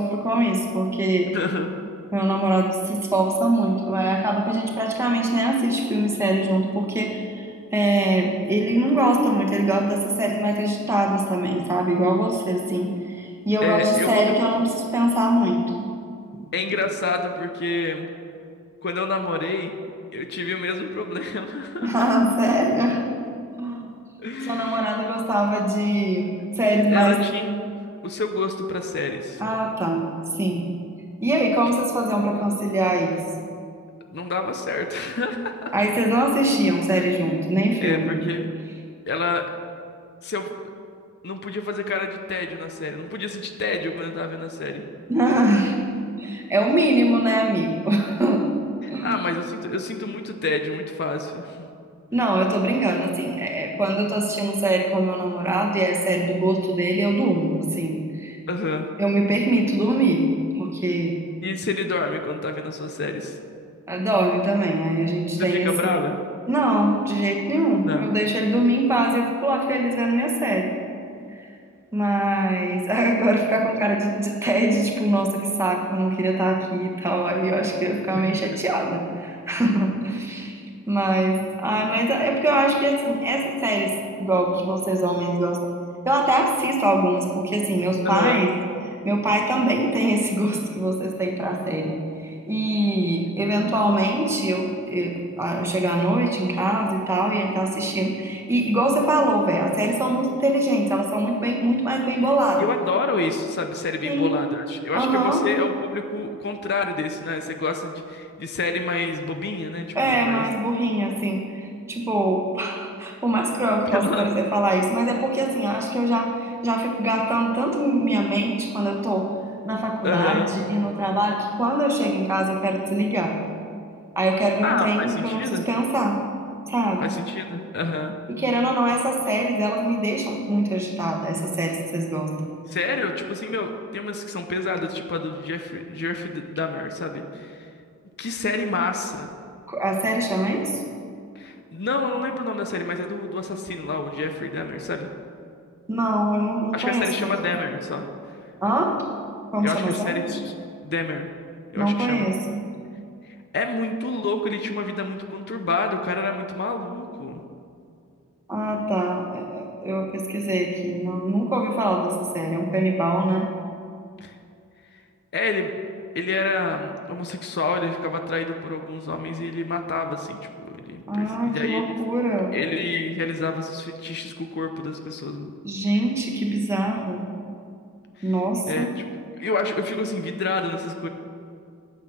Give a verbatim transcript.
com isso, porque meu namorado se esforça muito. Acaba que a gente praticamente nem assiste filme e série junto, porque é, ele não gosta muito, ele gosta dessas séries mais agitadas também, sabe? Igual você, assim. E eu é, gosto de eu... série que eu não preciso pensar muito. É engraçado porque quando eu namorei, eu tive o mesmo problema. Ah, sério? Sua namorada gostava de séries mais... Ela tinha o seu gosto pra séries. Ah, tá. Sim. E aí, como vocês faziam pra conciliar isso? Não dava certo. Aí vocês não assistiam série junto, nem filme? É, porque ela... Se eu não podia fazer cara de tédio na série. Não podia sentir tédio quando eu tava vendo a série. É o mínimo, né, amigo? Ah, mas eu sinto, eu sinto muito tédio, muito fácil. Não, eu tô brincando, assim, é, quando eu tô assistindo série com o meu namorado e é série do gosto dele, eu durmo, assim. Uhum. Eu me permito dormir, porque... E se ele dorme quando tá vendo as suas séries? Ele dorme também, aí a gente Você tem... Você fica esse... brava? Não, de jeito nenhum. Não. Eu deixo ele dormir em paz e eu fico lá feliz vendo minha série. Mas agora ficar com cara de, de tédio, tipo, nossa, que saco, não queria estar aqui e tal, aí eu acho que eu ia ficar meio chateada. Mas, ah, mas é porque eu acho que assim, essas séries, igual que vocês homens gostam, eu até assisto algumas, porque assim, meus pais, meu pai também tem esse gosto que vocês têm pra série. E eventualmente eu, eu, eu chego à noite em casa e tal, e ele tá assistindo. E igual você falou, velho, as séries são muito inteligentes, elas são muito, bem, muito mais bem boladas. Eu adoro isso, sabe, série bem Sim. bolada. Eu acho uhum. que você é o público contrário desse, né? Você gosta de, de série mais bobinha, né? Tipo, é, mais... mais burrinha, assim. Tipo, o mais cruel que possa parecer falar isso, mas é porque, assim, acho que eu já, já fico gastando tanto minha mente quando eu tô na faculdade uhum. e no trabalho, que quando eu chego em casa eu quero desligar. Aí eu quero ver um trem que eu não preciso pensar, sabe? Faz sentido. Uhum. E querendo ou não, essas séries, elas me deixam muito agitada, essas séries que vocês gostam. Sério? Tipo assim, meu, tem umas que são pesadas, tipo a do Jeffrey, Jeffrey Dahmer, sabe? Que série massa. A série chama isso? Não, eu não lembro o nome da série, mas é do, do assassino lá, o Jeffrey Dahmer, sabe? Não, eu não, não Acho conheço. que a série chama Dahmer, só. Hã? Como eu acho que a série Dahmer. Eu não acho que conheço. Chama. É muito louco, ele tinha uma vida muito conturbada, o cara era muito maluco. Ah, tá. Eu pesquisei aqui. Não, nunca ouvi falar dessa série. É um canibal, né? É, ele, ele era homossexual, ele ficava atraído por alguns homens e ele matava, assim, tipo... Ele, ah, e que daí loucura! Ele, ele realizava esses fetiches com o corpo das pessoas. Gente, que bizarro! Nossa! É, tipo, eu acho, eu fico assim, vidrado nessas coisas.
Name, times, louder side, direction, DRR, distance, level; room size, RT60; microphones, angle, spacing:
voice 1, 0.0-1.4 2.1-15.9 16.3-16.4 21.8-23.0 23.6-23.9 24.5-27.2 29.4-30.1 30.4-30.6 31.2-33.2 35.7-38.2 45.1-45.8 46.2-48.4 48.9-49.2 52.1-58.4 59.0-60.2 60.5-61.2 63.9-65.9 66.5-70.8 71.4-71.5 71.9-80.6 80.9-83.9 84.2-85.6 86.0-88.5 89.0-91.9 92.2-102.7 104.0-104.3 104.9-105.4 109.9-111.4 111.9-119.3 119.6-123.3 124.2-126.2 126.7-127.1 128.3-132.3 139.7-140.8 145.9-147.3 148.6-149.0 149.5-150.2 151.8-152.6 158.5-163.5 171.1-172.5 175.6-177.3 178.2-178.9, right 1 dB, 15° right, 1 dB, 1.3 m, -23 dB
voice 2, 1.3-1.7 13.6-14.2 16.5-18.1 18.8-19.7 20.1-21.9 24.2-24.9 26.9-27.8 28.0-29.4 34.1-35.7 37.0-37.1 37.8-38.5 39.1-39.5 40.2-40.5 41.2-44.8 48.8-51.6 58.5-58.9 61.4-63.4 65.4-66.2 67.8-68.2 78.1-78.4 88.0-88.5 102.6-110.5 113.9-114.3 120.0-120.5 124.6-125.7 127.0-128.2 132.7-137.7 138.2-139.3 141.4-145.1 146.7-148.1 149.6-150.5 150.8-151.3 151.7-152.3 153.3-157.4 164.2-164.3 165.3-165.7 166.1-171.9 172.5-175.6 178.2-178.4 178.7-178.9 179.4-181.1, left 3 dB, 50° left, 7 dB, 0.7 m, -28 dB
9.3 x 8.9 x 6.3 m, 2.4 s
head